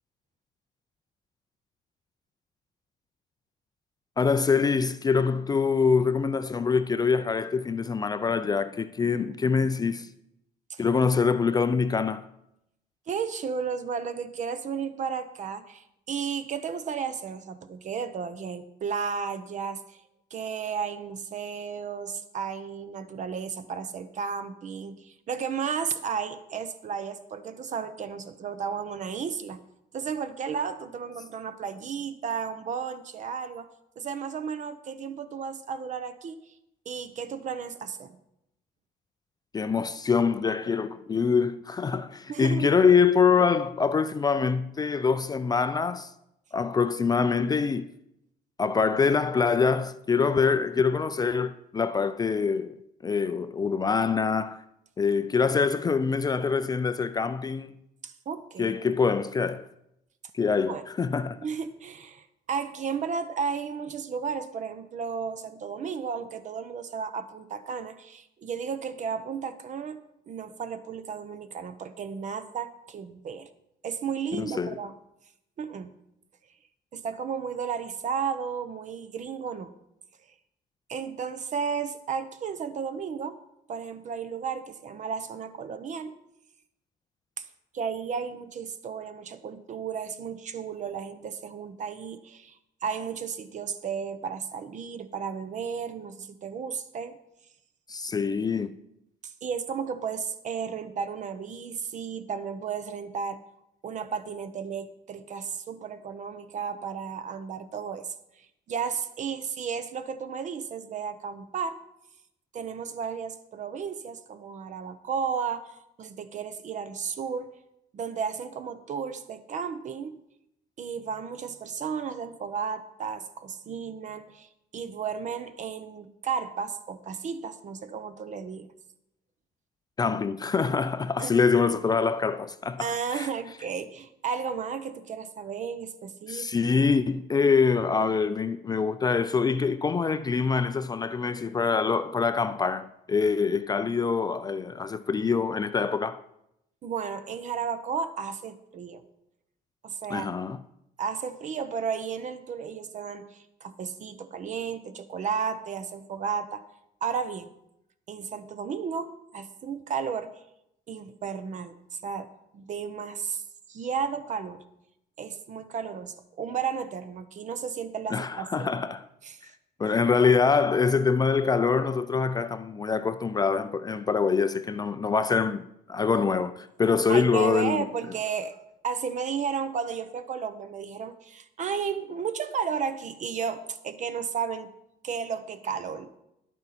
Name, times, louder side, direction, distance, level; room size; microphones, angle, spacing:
voice 1, 4.2-10.1 10.8-12.3 39.5-46.1 46.5-47.9 48.6-54.6 55.0-57.7 58.6-59.7 60.3-61.4 74.3-74.8 97.9-98.8 130.0-133.3 136.3-146.2 150.1-150.6 168.1-169.1 169.8-177.9, left 5 dB, 25° left, 0.4 m, -25 dB
voice 2, 13.1-20.0 20.3-29.6 29.9-33.7 34.0-36.4 36.9-38.2 42.3-42.7 58.0-58.9 60.7-60.8 61.4-73.5 73.8-74.9 75.6-75.9 76.9-79.7 80.9-83.4 83.7-86.2 87.4-87.5 87.7-92.6 92.8-97.2 99.2-103.4 103.8-111.8 112.5-115.7 116.0-117.6 117.9-120.2 120.8-128.7 131.2-131.4 132.8-136.5 146.8-149.0 149.8-150.3 151.0-156.6 157.0-157.5 158.1-160.3 160.9-161.8 162.0-162.3 162.5-163.4 163.7-164.6 165.2-168.8 169.2-169.5 177.1-178.6 178.8-184.7 185.0-186.1, right 6 dB, 45° right, 0.8 m, -33 dB
11.0 x 8.9 x 4.2 m
cardioid pair, 110°, 17 cm